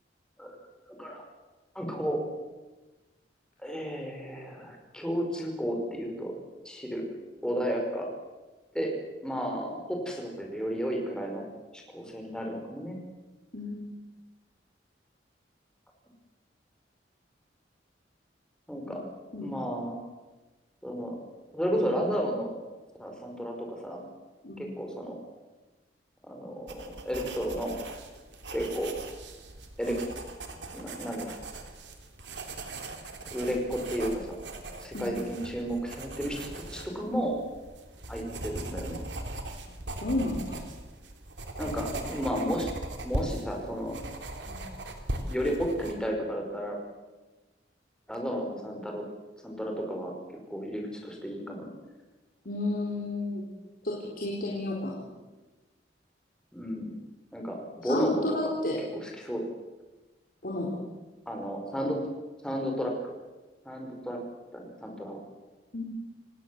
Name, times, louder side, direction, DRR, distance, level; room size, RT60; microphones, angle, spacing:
voice 1, 0.9-1.2 1.8-2.2 3.6-6.3 6.7-7.1 7.4-8.1 8.7-8.9 9.2-11.5 11.7-13.0 18.7-19.0 19.4-20.0 20.8-21.2 21.5-22.5 23.0-24.0 24.6-25.2 26.2-27.8 28.5-28.9 29.8-30.0 30.7-31.4 33.3-34.4 34.8-37.4 38.1-39.0 41.6-42.7 43.0-44.0 45.2-46.8 48.1-49.0 49.4-50.1 50.5-51.7 56.5-56.9 57.3-58.5 59.0-59.4 61.3-62.0 62.4-62.9 63.7-64.2 64.5-65.2, equal, 5° left, 1 dB, 5.2 m, -32 dB
voice 2, 13.5-14.0 19.3-19.5 24.4-24.6 34.9-35.1 40.0-40.6 44.5-44.6 52.4-53.5 53.8-55.0 57.8-58.8 60.4-60.8 65.7-65.8, left 1 dB, 55° left, -2 dB, 4.3 m, -31 dB
sound 1, 26.7-45.9, right 2 dB, 90° right, 3.1 m, -40 dB
29.0 x 17.5 x 7.8 m, 1.2 s
head